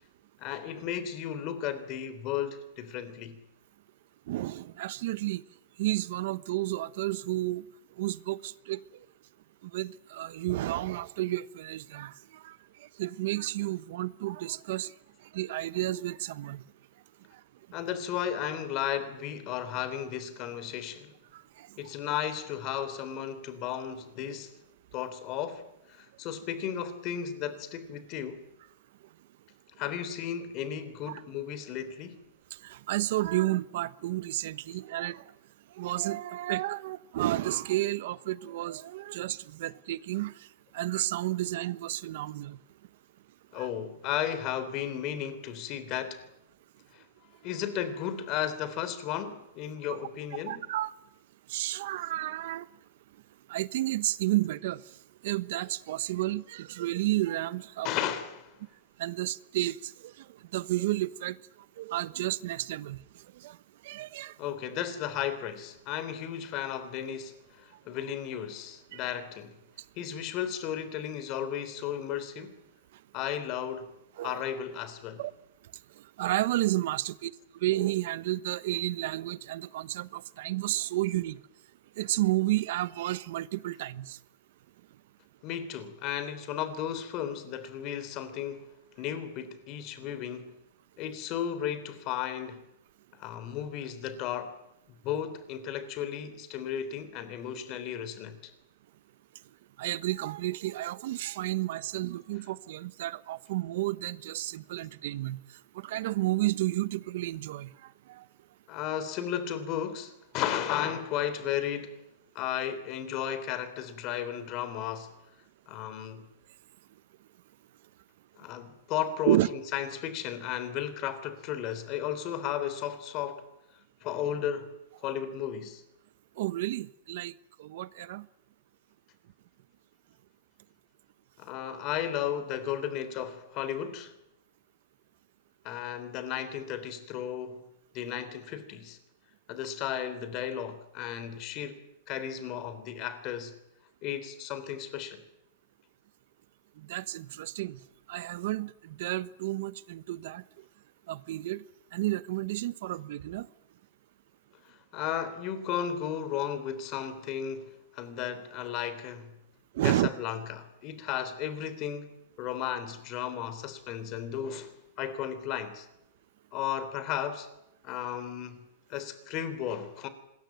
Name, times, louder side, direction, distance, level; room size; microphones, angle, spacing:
voice 1, 0.4-3.4 17.7-21.1 21.8-24.5 24.9-28.4 29.8-32.2 43.5-46.2 46.9-47.0 47.4-50.6 57.8-58.6 64.4-69.6 70.0-72.5 73.1-73.9 74.2-75.2 85.4-88.7 89.0-90.6 91.0-92.6 93.1-94.6 94.9-98.5 108.7-112.0 112.3-115.1 115.7-116.2 118.4-123.4 124.0-124.7 125.0-125.8 131.4-134.1 135.6-137.6 137.9-139.0 139.5-141.8 142.1-143.5 144.0-145.2 154.7-159.3 159.8-162.1 162.4-165.9 166.5-167.5 167.8-168.6 168.9-170.1, left 10 dB, 30° left, 3.4 m, -34 dB
voice 2, 4.3-5.4 5.8-7.6 8.0-8.8 9.6-14.9 15.3-16.6 21.3-21.7 31.1-31.2 32.6-35.2 35.8-40.3 40.7-42.6 43.6-43.7 50.5-50.9 51.5-52.7 53.5-54.8 55.2-57.9 59.0-60.1 60.5-61.4 61.8-63.0 63.4-63.6 63.8-64.3 68.9-69.0 74.2-74.4 75.2-75.3 76.2-77.3 77.6-81.4 82.0-84.2 99.8-105.4 105.8-107.7 108.1-108.2 119.3-119.5 126.4-127.3 127.6-128.3 146.8-147.8 148.1-150.4 151.1-151.6 151.9-153.5 159.7-160.1, right 16 dB, 55° right, 1.0 m, -31 dB
25.5 x 21.5 x 9.2 m
supercardioid pair, 165°, 0 cm